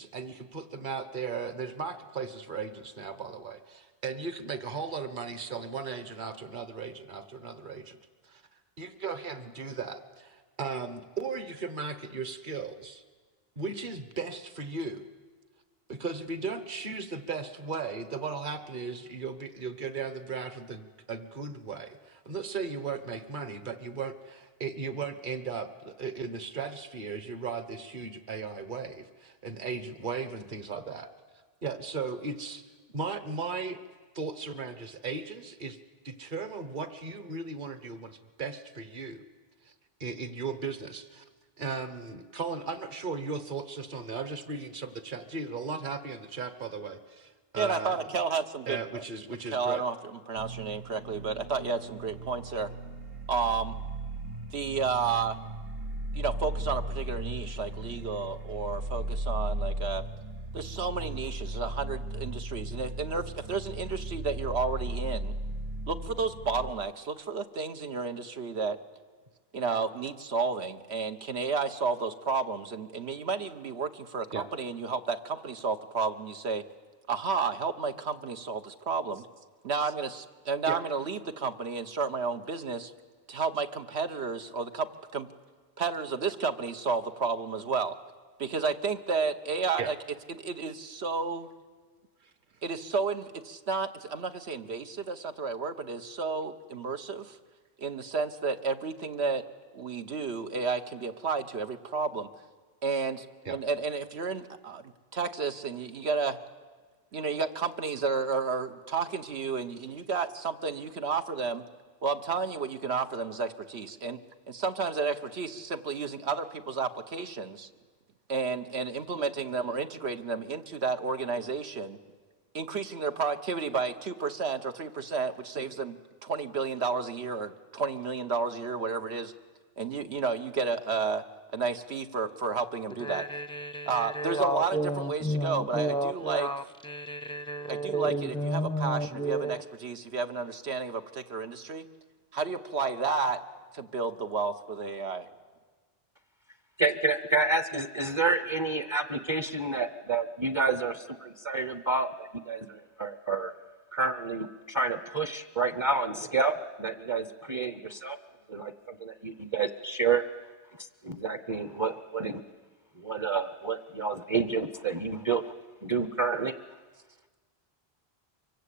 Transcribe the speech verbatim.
and you can put them out there. There's marketplaces for agents now, by the way, and you can make a whole lot of money selling one agent after another agent after another agent. You can go ahead and do that. Um, or you can market your skills, which is best for you. Because if you don't choose the best way, then what will happen is you'll be, you'll go down the route of the a good way. I'm not saying you won't make money, but you won't it, you won't end up in the stratosphere as you ride this huge A I wave, an agent wave and things like that. Yeah, so it's my my thoughts around just agents is determine what you really want to do and what's best for you in, in your business. Um, Colin, I'm not sure your thoughts just on that. I was just reading some of the chat. Gee, there's a lot happening in the chat, by the way. Yeah, and I thought Kel had some good, uh, which is which is Kel, great. I don't know if I pronounced your name correctly, but I thought you had some great points there. Um, the uh, you know, focus on a particular niche like legal, or focus on like a. There's so many niches. There's a hundred industries, and if, and there's, if there's an industry that you're already in, look for those bottlenecks. Look for the things in your industry that you know, need solving, and can A I solve those problems? And, and you might even be working for a company, yeah. and you help that company solve the problem. You say, aha, I helped my company solve this problem. Now I'm going to now yeah. I'm going to leave the company and start my own business to help my competitors or the comp- competitors of this company solve the problem as well. Because I think that A I, yeah. like it's it, it is so, it is so, in, it's not, it's, I'm not going to say invasive, that's not the right word, but it is so immersive in the sense that everything that we do, A I can be applied to every problem. And yeah. and, and, and if you're in uh, Texas and you, you gotta, you know, you got companies that are, are, are talking to you, and, and you got something you can offer them, well, I'm telling you what you can offer them is expertise. And and sometimes that expertise is simply using other people's applications and, and implementing them or integrating them into that organization, increasing their productivity by two percent or three percent, which saves them twenty billion dollars a year or twenty million dollars a year, whatever it is. And you you know, you get a, a, a nice fee for, for helping them do that. Uh, there's a lot of different ways to go, but I, I do like I do like it if you have a passion, if you have an expertise, if you have an understanding of a particular industry, how do you apply that to build the wealth with A I? Can, can, I, can I ask, is, is there any application that, that you guys are super excited about, that you guys are, are, are currently trying to push right now and scale, that you guys create yourself? Is there like something that you, you guys share exactly what what what uh what y'all's agents that you built do currently?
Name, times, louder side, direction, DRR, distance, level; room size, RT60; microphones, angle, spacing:
voice 1, 0.0-8.0 8.2-8.4 8.8-13.0 13.6-15.0 15.9-31.1 31.6-33.8 34.1-35.8 36.0-39.2 39.6-39.7 40.0-41.2 41.6-47.9 48.7-49.8 74.3-74.5 79.8-79.9 80.7-80.8 89.8-89.9 92.2-92.3 103.4-103.6, right 5 dB, 50° right, 11 dB, 1.4 m, -36 dB
voice 2, 47.6-49.0 49.5-52.7 53.3-53.8 54.5-55.4 56.1-60.0 60.5-65.3 65.9-68.8 69.5-76.6 77.1-79.3 79.6-82.9 83.3-85.3 85.8-87.9 88.4-89.9 90.4-91.5 92.6-97.4 97.8-99.4 99.7-102.3 102.8-106.4 107.1-111.6 112.0-114.2 114.5-117.7 118.3-122.0 122.5-126.0 126.2-129.3 129.8-131.2 131.5-133.2 133.9-136.6 137.7-141.8 142.3-143.4 143.7-145.3, right 5 dB, 85° right, 8 dB, 1.4 m, -31 dB
sound 1, 50.4-66.7, right 1 dB, 70° right, 1.3 m, -36 dB
sound 2, 132.9-139.6, right 1 dB, 5° left, 0.6 m, -31 dB
voice 3, 146.8-153.5 153.9-158.2 158.5-160.2 161.0-162.4 163.0-165.5 165.8-166.5, right 4 dB, 30° right, 10 dB, 0.8 m, -29 dB
24.5 x 24.0 x 8.5 m, 1.4 s
omnidirectional pair, 1.1 m